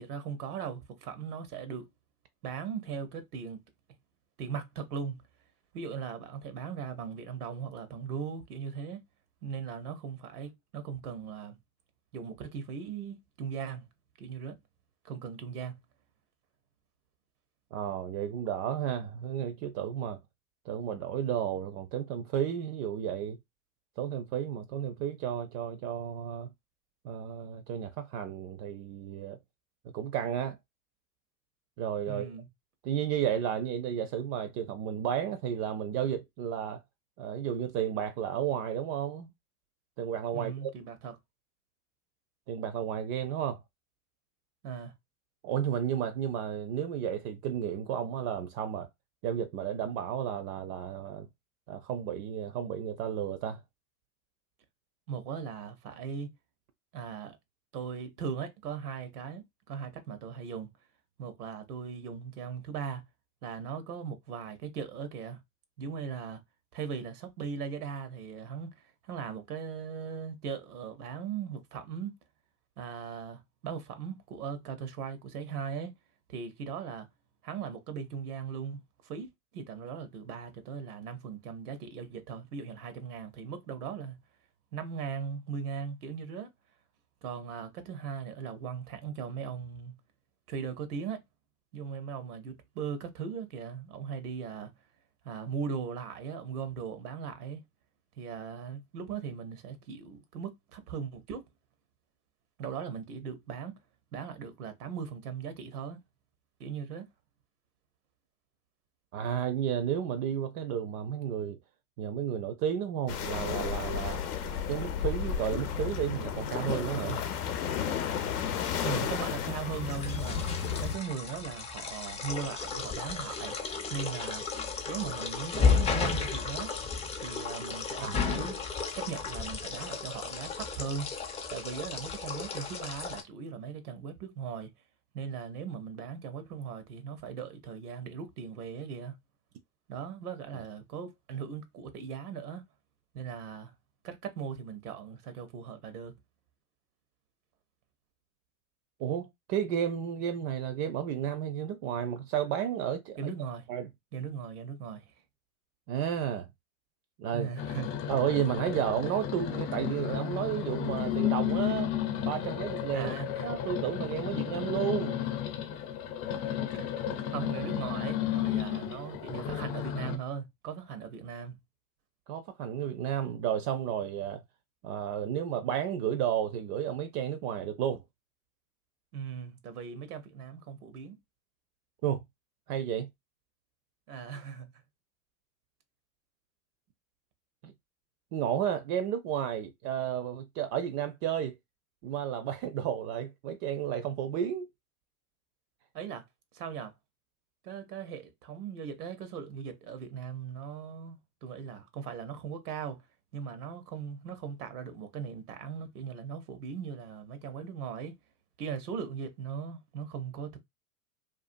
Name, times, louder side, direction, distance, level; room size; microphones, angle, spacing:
voice 1, 0.0-1.9 2.4-3.6 4.4-5.2 5.7-9.0 9.4-11.6 12.1-13.9 14.2-14.6 15.0-15.8 32.1-32.5 40.3-41.1 44.6-44.9 55.1-56.3 56.9-57.4 57.7-60.7 61.2-63.0 63.4-65.4 65.8-66.4 66.7-72.1 72.8-75.9 76.3-77.1 77.4-79.3 79.5-84.2 84.7-86.5 87.2-89.9 90.5-91.2 91.7-94.7 95.2-97.6 98.2-101.5 102.6-103.7 104.1-106.0 106.6-107.1 118.8-120.4 120.8-123.6 123.9-124.4 124.9-126.7 127.2-128.6 128.9-131.1 131.5-134.7 135.1-139.2 139.9-142.6 143.1-143.7 144.0-146.1 153.2-153.6 154.1-155.1 157.3-158.0 162.9-163.5 166.7-166.9 167.3-171.6 179.1-181.2 184.1-184.7 195.9-196.2 196.5-196.9 197.6-203.0 203.3-208.1 208.6-210.6, right 7 dB, 85° right, 0.8 m, -39 dB
voice 2, 17.7-20.2 20.7-23.4 24.0-26.5 27.0-29.4 29.9-30.6 31.8-32.3 32.8-36.8 37.2-39.3 40.0-40.7 42.5-43.6 45.4-48.9 49.2-51.3 51.7-53.6 109.1-111.6 112.0-114.2 114.7-117.2 128.0-128.2 149.0-153.3 153.7-153.9 155.9-156.5 157.2-157.5 158.1-161.9 162.2-165.2 172.3-174.4 174.8-178.0 182.0-182.2 182.7-183.1 187.6-187.7 188.3-191.6 192.0-194.7, right 9 dB, 45° right, 0.5 m, -32 dB
sound 1, 113.1-121.0, left 7 dB, 85° left, 0.7 m, -33 dB
sound 2, 119.6-133.2, left 5 dB, 15° left, 0.4 m, -33 dB
sound 3, 157.6-170.2, left 10 dB, 45° left, 0.7 m, -33 dB
2.5 x 2.4 x 2.5 m
hypercardioid pair, 100°, 44 cm